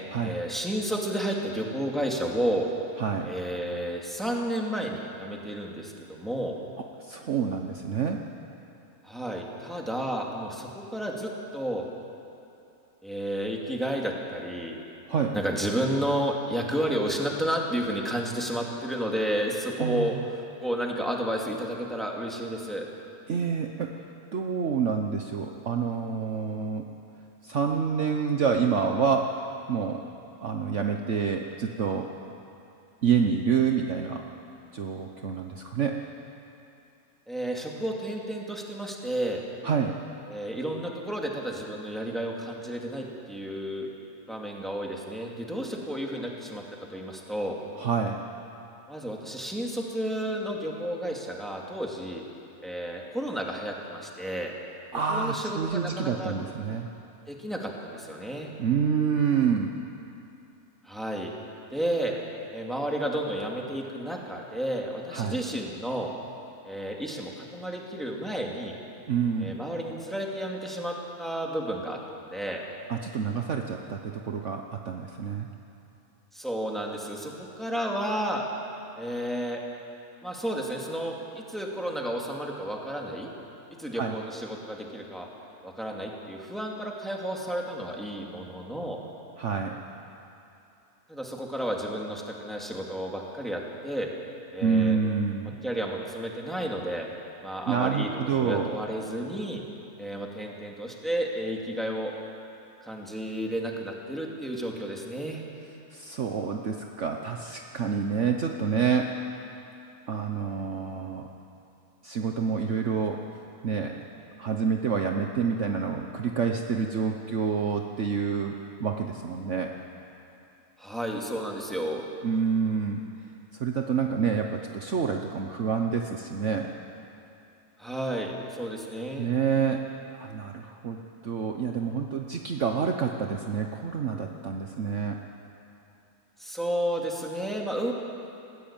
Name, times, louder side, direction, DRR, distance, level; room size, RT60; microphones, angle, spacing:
voice 1, 0.2-2.7 3.2-6.6 9.0-11.9 13.0-14.8 15.3-22.9 37.3-39.4 40.3-43.9 44.3-46.6 46.9-47.6 48.9-52.2 52.6-54.5 55.1-56.3 57.3-58.5 60.8-61.3 61.7-62.2 62.5-66.1 66.6-68.8 69.4-72.6 76.3-78.4 79.0-79.6 80.2-83.3 83.8-85.3 85.6-89.0 91.1-94.1 94.5-95.0 95.6-97.1 97.4-99.6 100.0-102.1 102.8-105.4 120.8-122.0 127.8-129.3 136.4-137.9, equal, ahead, -1 dB, 2.5 m, -32 dB
voice 2, 3.0-3.3 7.0-8.2 15.1-15.3 19.8-20.2 23.3-24.0 24.3-26.8 27.4-30.0 30.4-32.1 33.0-34.2 34.7-36.0 39.6-39.9 47.8-48.2 54.9-56.9 58.6-59.7 65.1-65.4 69.1-69.5 72.9-75.5 83.9-84.1 89.4-89.8 94.6-95.6 97.7-98.7 105.9-109.1 110.1-111.3 112.0-113.2 113.6-114.0 114.4-118.5 118.8-119.7 122.2-123.0 123.5-126.7 129.2-129.8 130.1-131.0 131.2-135.2, right 6 dB, 55° right, 3 dB, 1.2 m, -28 dB
20.0 x 15.5 x 8.9 m, 2.7 s
omnidirectional pair, 1.6 m